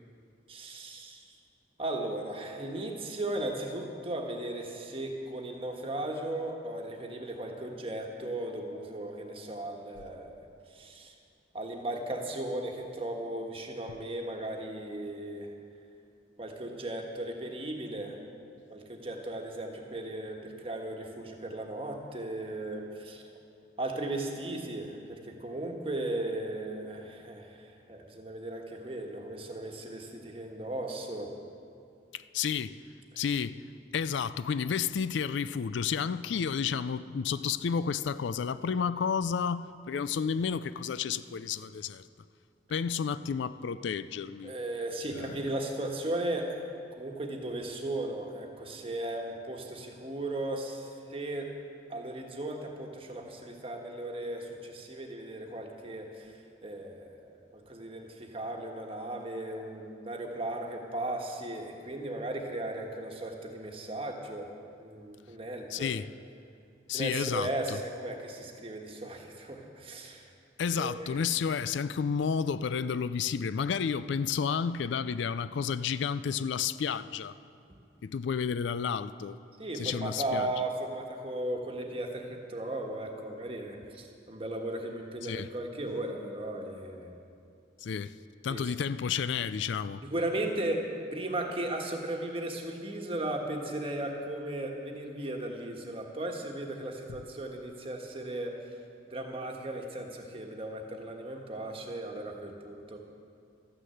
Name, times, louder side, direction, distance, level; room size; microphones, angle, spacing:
voice 1, 0.5-1.3 1.8-10.4 10.7-11.1 11.5-15.5 16.4-18.2 18.7-23.2 23.8-31.3 44.4-46.6 46.9-51.5 51.9-64.5 64.8-65.9 66.9-70.3 70.7-71.0 79.6-87.2 88.5-88.6 90.0-98.6 99.1-103.0, right 1 dB, 30° right, 1.4 m, -36 dB
voice 2, 32.1-32.8 33.2-33.6 33.9-42.1 42.7-44.5 45.1-45.5 65.7-66.1 66.9-67.8 70.6-77.3 78.0-79.4 79.7-80.5 85.2-85.5 87.8-88.2 88.4-90.0, left 6 dB, 75° left, 0.4 m, -31 dB
13.5 x 9.8 x 7.8 m
head